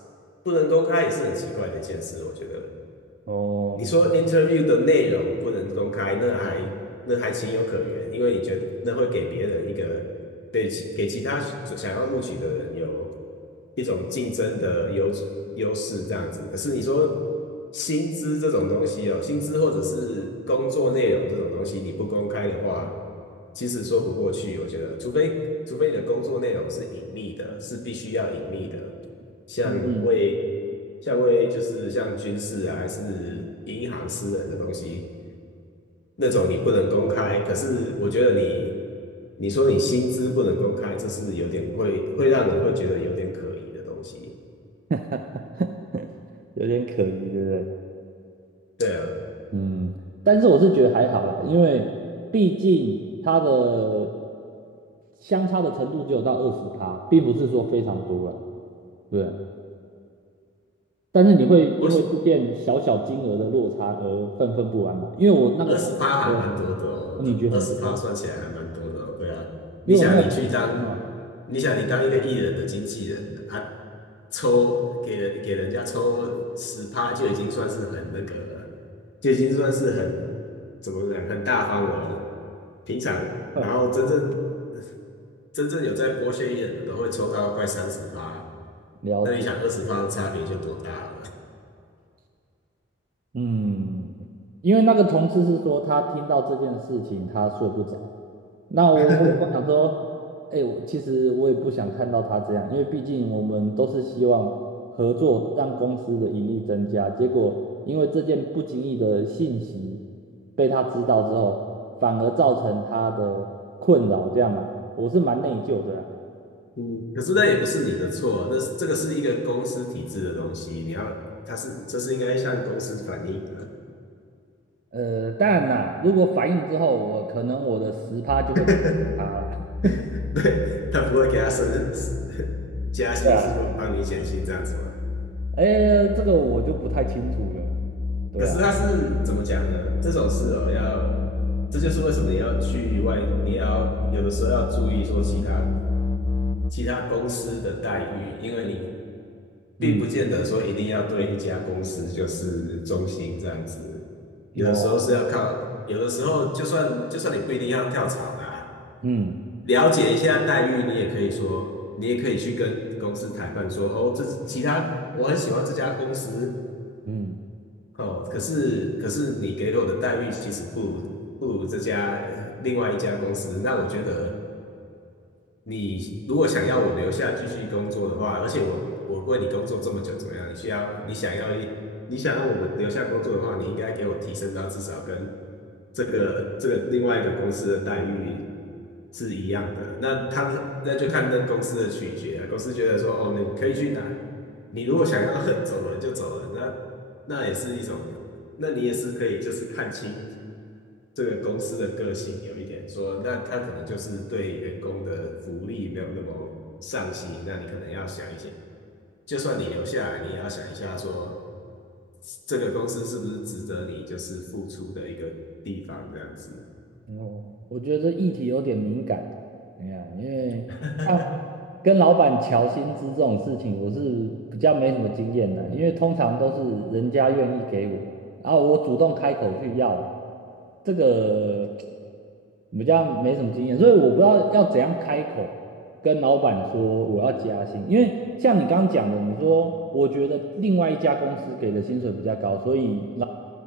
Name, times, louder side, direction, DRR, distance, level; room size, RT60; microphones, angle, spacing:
voice 1, 0.4-2.7 3.7-6.7 7.1-10.1 10.5-13.1 13.8-15.2 15.6-17.2 17.7-22.9 23.6-25.4 25.7-28.9 29.5-30.4 31.1-35.0 36.2-38.8 39.4-44.3 48.8-49.1 61.8-62.0 65.7-69.5 69.9-70.9 71.5-73.7 74.3-78.7 79.2-80.3 80.8-82.2 82.9-84.4 84.7-84.9 85.6-88.4 89.2-91.3 99.0-99.4 116.8-121.2 121.5-123.7 128.5-129.0 129.8-132.5 132.9-135.0 138.4-141.2 141.7-145.7 146.7-148.9 149.8-154.0 154.5-158.7 159.6-166.6 168.0-171.1 171.4-174.3 175.7-181.7 182.1-185.3 186.0-188.5 189.1-194.2 194.7-196.8 197.3-198.2 198.6-200.3 201.2-206.5 206.8-208.5 209.3-211.4 212.5-215.4 215.7-216.6 220.7-221.3, left 2 dB, 60° left, 5 dB, 0.9 m, -25 dB
voice 2, 3.3-3.8 29.7-30.1 44.9-46.1 46.6-47.6 49.5-49.9 50.3-51.9 52.3-53.0 53.2-54.1 55.2-58.4 59.1-59.4 61.1-65.8 66.3-66.4 67.2-68.0 69.9-70.2 70.8-71.0 83.6-83.7 89.0-89.3 93.3-94.1 94.6-98.0 98.7-100.0 100.5-104.5 105.0-107.6 107.9-110.0 110.6-111.6 112.0-113.5 113.8-114.7 115.0-116.0 124.9-128.6 129.2-129.6 129.8-130.0 133.2-133.5 135.6-137.7 138.3-138.6 149.8-150.0 154.6-155.0 159.0-159.4 167.1-167.4 217.1-217.4 217.7-219.2 219.8-220.7 221.0-221.2 221.8-228.1 228.4-230.1 230.9-231.7 232.7-235.5 236.0-243.2, right 3 dB, 45° right, 5 dB, 0.4 m, -22 dB
sound 1, 128.3-146.7, left 3 dB, 25° left, 0.4 m, -27 dB
11.0 x 9.9 x 5.1 m, 2.4 s
head